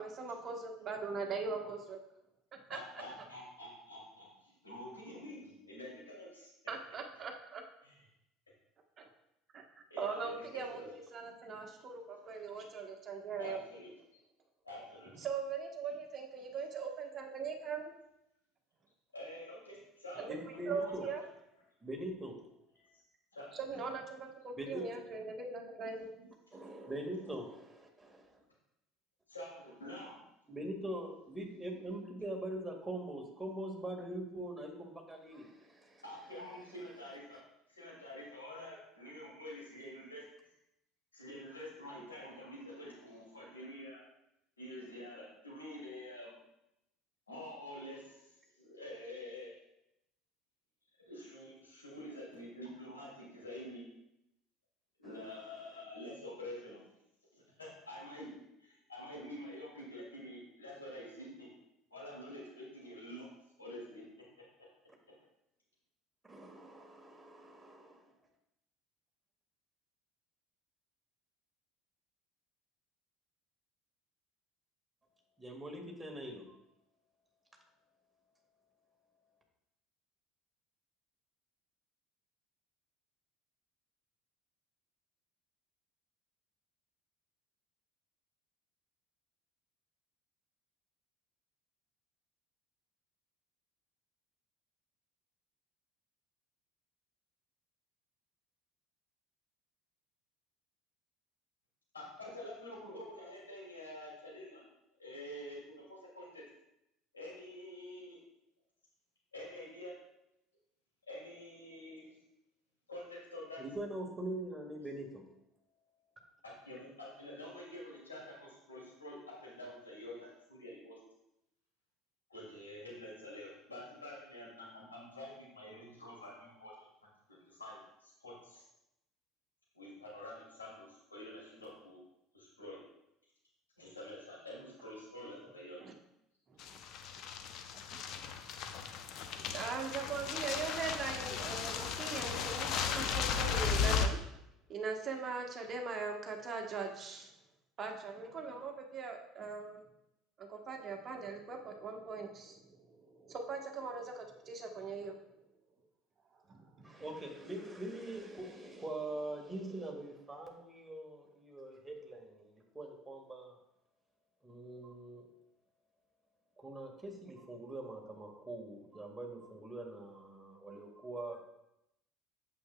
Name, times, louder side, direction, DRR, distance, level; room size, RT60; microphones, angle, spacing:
voice 1, 0.0-2.0 2.5-2.8 6.7-7.6 9.0-9.1 9.5-9.6 10.0-13.6 15.1-17.9 20.2-20.3 20.7-21.2 23.5-26.4 135.8-135.9 136.5-136.8 139.4-144.2 144.7-147.3 147.8-149.8 150.4-155.2 156.5-157.0, right 5 dB, 40° right, 3 dB, 1.2 m, -41 dB
voice 2, 2.7-6.5 7.8-8.0 9.9-10.4 10.7-10.9 13.4-14.2 14.6-15.3 19.1-20.3 20.7-20.9 22.9-23.0 23.3-23.5 29.3-30.2 36.0-37.4 37.7-40.2 41.1-44.0 44.6-46.3 47.3-48.3 48.6-49.5 51.0-53.8 55.0-56.8 57.3-58.3 58.6-61.5 61.9-63.3 63.6-64.0 101.9-104.6 105.0-105.6 105.9-106.4 107.1-108.2 109.3-109.9 111.1-112.1 112.9-113.6 116.6-120.9 122.3-126.9 127.5-128.6 129.7-132.0 132.3-132.8 133.8-135.8, left 1 dB, 85° left, -4 dB, 2.5 m, -48 dB
voice 3, 20.3-21.1 21.8-22.4 22.8-22.9 24.6-24.8 26.5-28.4 30.5-36.0 66.2-68.0 75.4-76.6 113.6-115.2 156.8-163.6 164.4-165.3 166.6-171.4, right 1 dB, 15° right, 0 dB, 1.9 m, -43 dB
sound 1, 136.6-144.1, left 6 dB, 50° left, 0.7 m, -36 dB
8.4 x 7.2 x 2.3 m, 0.84 s
figure-of-eight pair, 65°, 0 cm